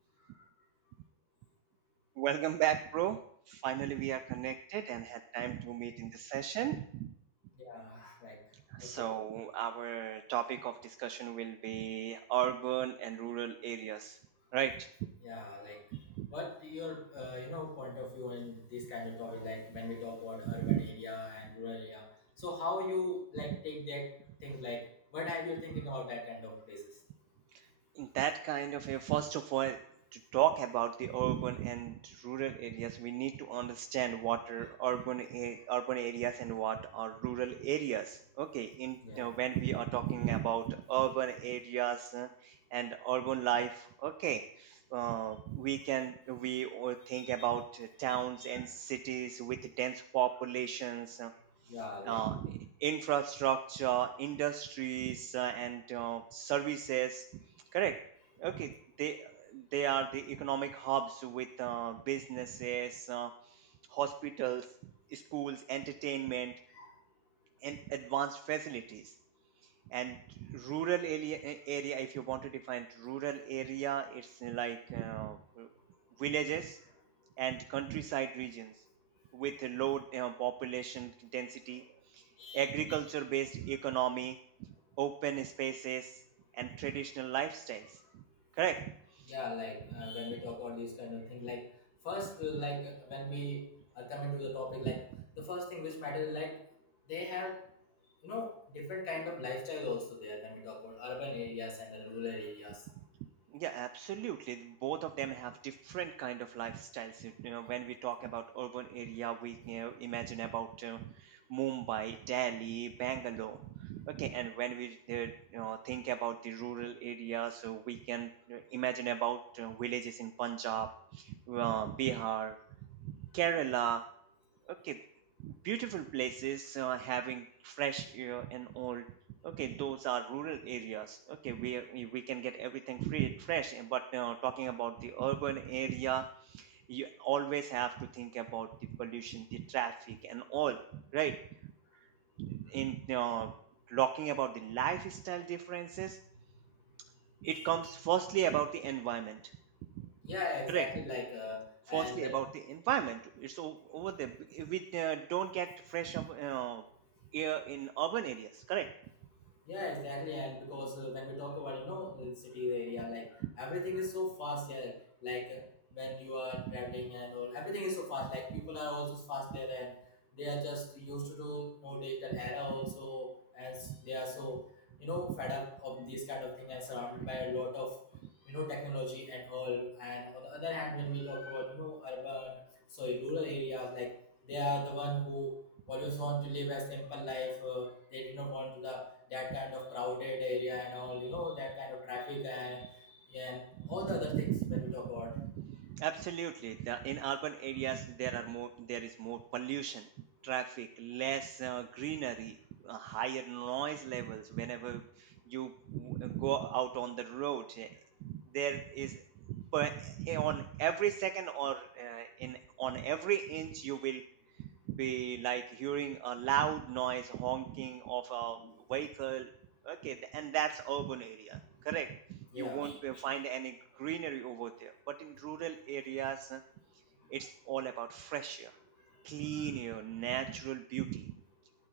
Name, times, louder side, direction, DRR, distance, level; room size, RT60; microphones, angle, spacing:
voice 1, 2.2-3.2 3.5-7.1 8.7-14.2 14.5-14.9 16.2-16.3 20.4-20.9 23.4-23.5 25.8-25.9 27.5-27.7 28.0-29.8 30.1-51.3 51.6-57.4 57.7-58.0 58.4-64.7 65.1-66.5 67.6-69.1 69.6-75.7 76.2-76.8 77.4-78.8 79.3-84.4 85.0-86.2 86.5-88.2 88.5-88.9 89.1-89.4 89.9-90.0 94.8-94.9 103.5-122.6 123.0-124.1 124.7-125.0 125.4-129.1 129.4-141.4 142.4-143.5 143.9-146.2 147.4-149.5 150.0-150.1 150.7-151.0 151.9-156.8 157.3-158.9 166.7-166.8 168.5-168.6 177.2-177.3 194.0-194.9 195.3-200.1 200.4-202.6 202.8-207.9 208.2-209.2 209.5-214.2 214.6-218.6 218.9-219.5 219.8-226.6 227.3-228.7 229.2-231.3, right 12 dB, 85° right, 8 dB, 2.5 m, -36 dB
voice 2, 7.6-8.4 9.0-9.1 15.2-15.8 16.3-22.0 22.4-24.1 24.4-24.8 25.1-26.8 39.0-39.3 47.2-47.5 48.1-48.5 51.7-52.2 82.4-82.6 89.3-91.6 92.1-93.6 94.0-95.0 95.4-96.6 97.1-97.6 98.2-102.8 147.4-147.7 150.3-151.6 151.9-152.4 159.7-163.3 163.6-165.6 165.9-169.9 170.3-174.6 175.0-177.9 178.5-182.6 183.0-184.1 184.5-185.6 185.9-193.0 193.3-193.6 193.9-195.3 222.5-223.2 229.5-229.6, left 2 dB, 50° left, -3 dB, 4.0 m, -39 dB
18.5 x 10.0 x 3.9 m, 0.69 s
omnidirectional pair, 5.4 m